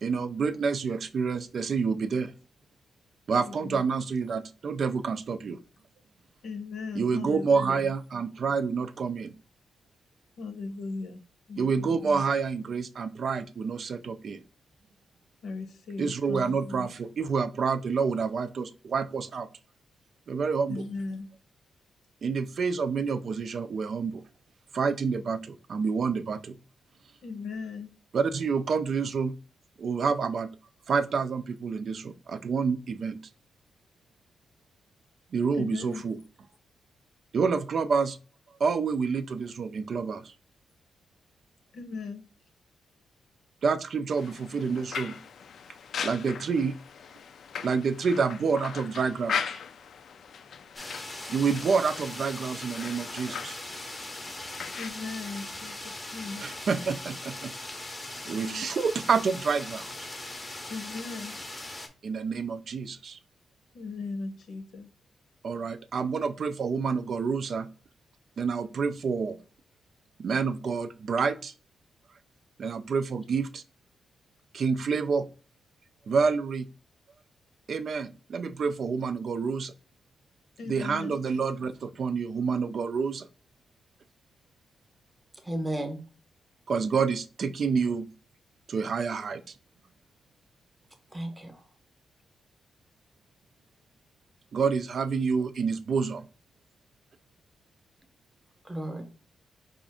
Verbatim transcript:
you know, greatness you experience, they say you will be there. But I've come to announce to you that no devil can stop you. Amen. You will go more higher and pride will not come in. Hallelujah. You will go more higher in grace and pride will not set up in. This room we are not proud for. If we are proud, the Lord would have wiped us, wiped us out. We're very humble. Amen. In the face of many opposition, we're humble, fighting the battle, and we won the battle. Amen. But see, you come to this room, we'll have about five thousand people in this room at one event. The room will be so full. The whole of Clubhouse, all way will lead to this room in Clubhouse. Amen. That scripture will be fulfilled in this room. Like the tree, like the tree that bore out of dry ground. You will bore out of dry ground in the name of Jesus. Amen. You will shoot out of dry ground. Amen. In the name of Jesus. In the name of Jesus. All right. I'm going to pray for woman of God, Rosa. Then I'll pray for man of God, Bright. Then I'll pray for Gift, King Flavor, Valerie. Amen. Let me pray for woman of God, Rosa. Amen. The hand of the Lord rest upon you, woman of God, Rosa. Amen. Because God is taking you to a higher height. Thank you. God is having you in his bosom. Glory.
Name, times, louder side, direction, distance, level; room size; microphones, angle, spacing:
voice 1, 0.0-2.3 3.3-5.6 7.0-9.3 11.6-14.4 16.0-19.5 20.3-20.8 22.2-24.2 24.7-26.5 28.1-29.3 29.8-30.5 30.9-33.2 35.3-36.2 37.3-38.2 38.6-40.3 43.6-45.2 46.0-46.8 47.6-49.6 51.3-53.6 56.4-57.5 58.3-60.1 62.0-63.2 65.4-67.7 68.4-69.4 70.2-71.5 72.6-73.6 74.5-75.3 76.1-76.7 77.7-79.7 80.7-83.3 86.7-88.1 88.7-89.4 94.5-96.2, right 5 dB, 50° right, 0.3 m, -28 dB
voice 2, 3.4-3.8 6.4-7.9 10.4-11.2 11.5-12.2 15.4-16.9 20.7-21.3 27.2-27.9 35.5-36.1 41.7-42.3 54.8-56.5 58.3-58.7 60.7-61.4 63.7-64.9 80.6-81.2, left 4 dB, 75° left, 0.8 m, -38 dB
sound 1, 44.2-54.9, left 7 dB, 60° left, 0.3 m, -39 dB
sound 2, 50.7-61.9, left 2 dB, 15° left, 0.7 m, -40 dB
voice 3, 85.3-86.0 91.1-91.6 98.6-99.0, right 1 dB, 10° right, 0.8 m, -34 dB
5.0 x 2.4 x 3.5 m
wide cardioid pair, 165°, 0 cm